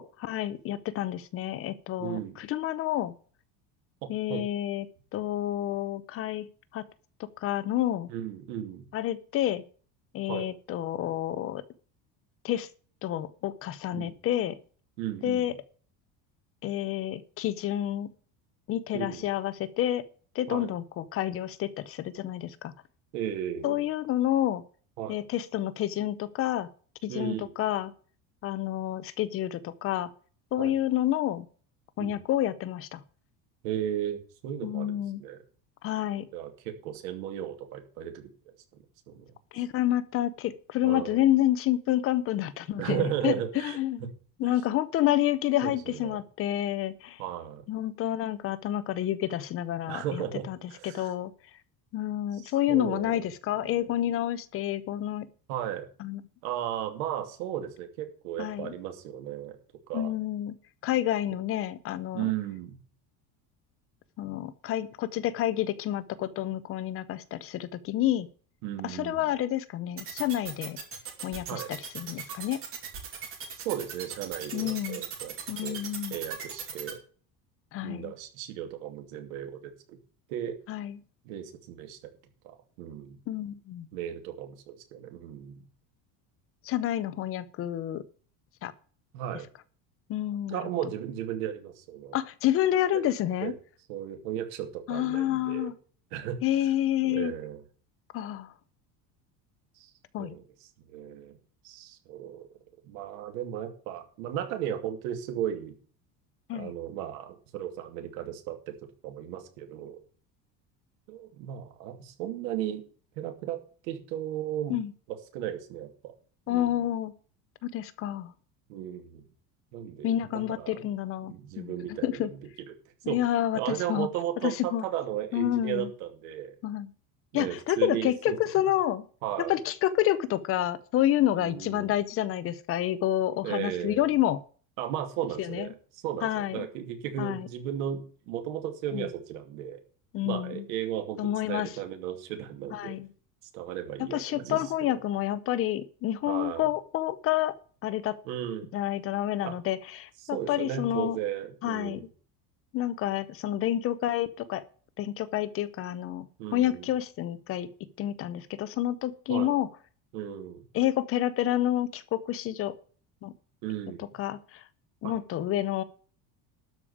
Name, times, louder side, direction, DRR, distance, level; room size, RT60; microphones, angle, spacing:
voice 1, 0.0-3.1 4.1-4.8 5.1-6.5 6.7-6.9 7.4-8.1 8.9-9.6 10.1-11.6 12.4-12.7 13.0-14.6 15.2-15.5 16.6-18.1 18.7-20.0 20.3-22.7 23.6-24.6 25.1-26.7 27.0-27.9 28.4-30.1 30.5-31.4 32.0-33.0 34.6-35.2 35.8-36.3 39.5-43.3 43.6-44.0 44.4-47.2 47.7-50.6 50.8-51.3 51.9-55.3 56.0-56.2 58.4-58.7 59.9-60.5 60.8-62.3 64.2-68.3 68.8-70.8 71.2-72.6 74.5-75.0 75.5-76.1 77.7-78.1 80.7-81.0 83.3-83.9 86.6-88.0 88.6-88.7 90.1-90.6 92.1-93.5 94.9-95.7 96.4-97.3 98.1-98.5 100.1-100.4 106.5-106.7 114.7-114.9 116.5-117.1 117.6-118.3 120.0-121.7 122.0-122.3 123.0-124.1 124.4-124.8 125.3-125.9 126.6-126.9 127.3-129.0 129.5-134.4 135.4-135.7 136.2-136.7 137.2-137.5 138.9-139.1 140.1-140.6 141.2-141.7 142.7-143.1 144.1-147.6 147.8-148.2 148.7-151.2 151.6-152.0 152.7-154.6 155.0-156.3 156.5-157.7 158.0-159.7 160.7-162.7 163.2-163.3 164.2-164.6 165.0-165.8, left 13 dB, 35° left, 15 dB, 0.6 m, -29 dB
voice 2, 2.0-2.4 4.0-4.5 8.1-8.9 10.3-10.5 13.9-14.2 15.0-15.5 18.9-19.3 20.5-20.7 23.1-23.8 25.0-25.2 27.1-27.5 30.6-30.8 32.0-32.2 33.6-35.4 36.3-38.3 39.1-39.3 40.8-41.2 42.8-43.8 44.4-44.5 45.6-46.2 47.2-47.7 49.9-51.1 52.3-53.2 53.5-53.9 55.5-55.9 56.4-59.6 59.9-60.1 62.1-62.8 68.6-69.3 71.5-71.7 73.6-75.8 76.1-77.0 77.8-80.0 80.3-80.6 81.2-82.0 82.4-83.2 83.9-85.7 89.1-89.5 90.5-92.2 92.9-93.0 93.4-93.5 93.9-95.7 96.1-96.4 97.0-97.6 99.8-99.9 100.2-101.4 101.6-102.5 102.8-105.7 106.5-108.8 109.0-110.0 111.1-112.8 113.2-114.8 115.1-116.1 116.5-116.8 118.7-119.2 119.7-120.8 121.2-122.7 123.1-123.2 123.5-126.6 127.3-128.4 129.2-129.5 131.3-131.9 133.4-134.1 134.8-139.8 140.2-141.2 141.5-143.0 143.5-145.0 146.3-146.7 148.2-148.7 149.4-149.5 150.2-152.1 156.4-156.9 159.3-159.6 160.1-160.6 163.6-164.1 165.0-165.4, right 10 dB, 90° right, 6 dB, 2.6 m, -35 dB
sound 1, 70.0-76.9, right 7 dB, 35° right, 2.7 m, -38 dB
12.5 x 5.0 x 8.5 m, 0.42 s
cardioid pair, 175°, 40 cm